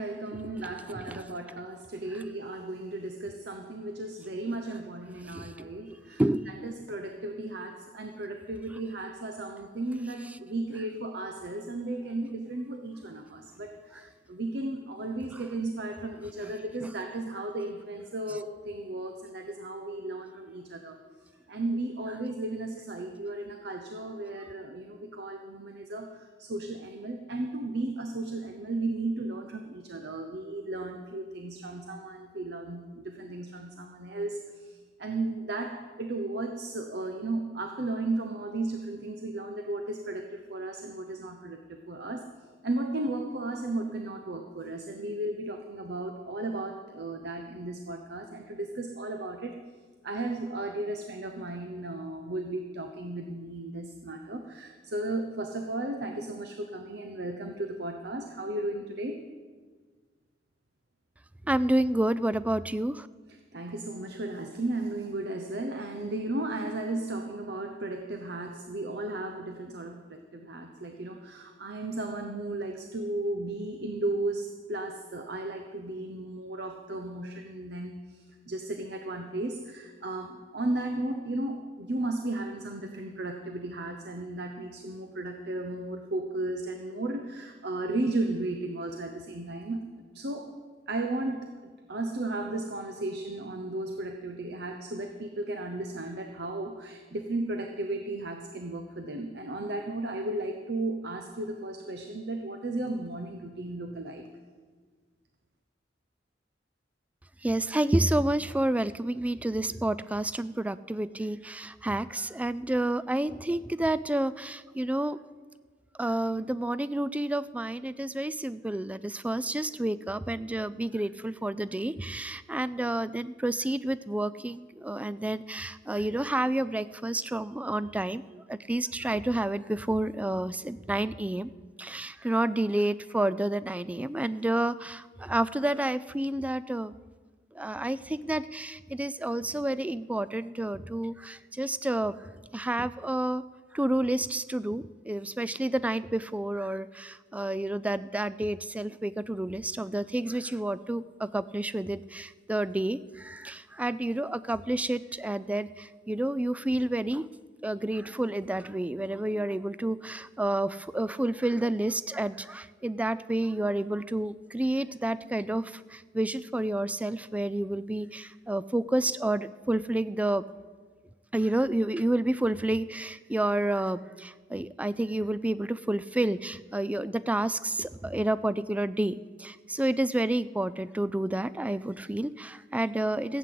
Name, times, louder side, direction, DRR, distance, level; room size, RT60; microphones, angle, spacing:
voice 1, 0.0-6.2 6.6-21.0 21.5-42.3 42.6-49.7 50.0-59.3 63.5-89.8 90.1-90.6 90.9-104.3, right 2 dB, 65° right, 5 dB, 0.9 m, -35 dB
voice 2, 5.3-6.7 16.4-16.5 16.8-16.9 61.5-63.1 107.4-115.2 116.0-131.5 131.8-136.9 137.5-142.1 142.5-143.4 143.7-157.3 157.6-170.4 171.3-183.4, right 1 dB, 10° right, 16 dB, 0.3 m, -30 dB
15.5 x 8.2 x 7.7 m, 1.5 s
head